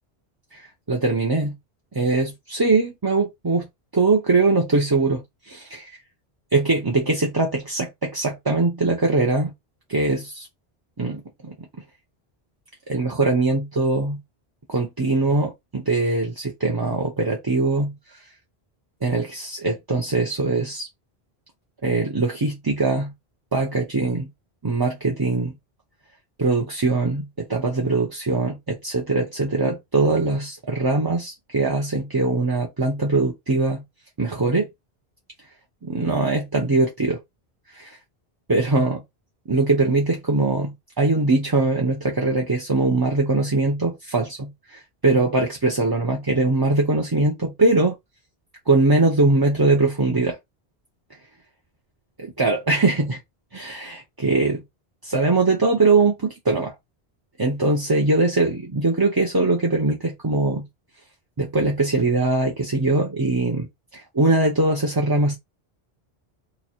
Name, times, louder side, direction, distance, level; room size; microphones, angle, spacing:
voice 1, 0.5-1.5 1.9-3.7 3.9-5.9 6.5-9.5 9.9-10.5 11.0-11.7 12.9-14.2 14.7-17.9 19.0-20.9 21.8-23.1 23.5-24.3 24.6-25.5 26.4-33.8 34.2-34.7 35.8-37.2 37.7-38.0 38.5-39.0 39.5-48.0 48.7-50.4 52.2-53.2 53.5-54.6 55.0-56.7 57.4-60.7 61.4-63.7 63.9-65.4, right 3 dB, 25° right, 0.6 m, -22 dB
3.0 x 2.6 x 4.2 m
omnidirectional pair, 1.1 m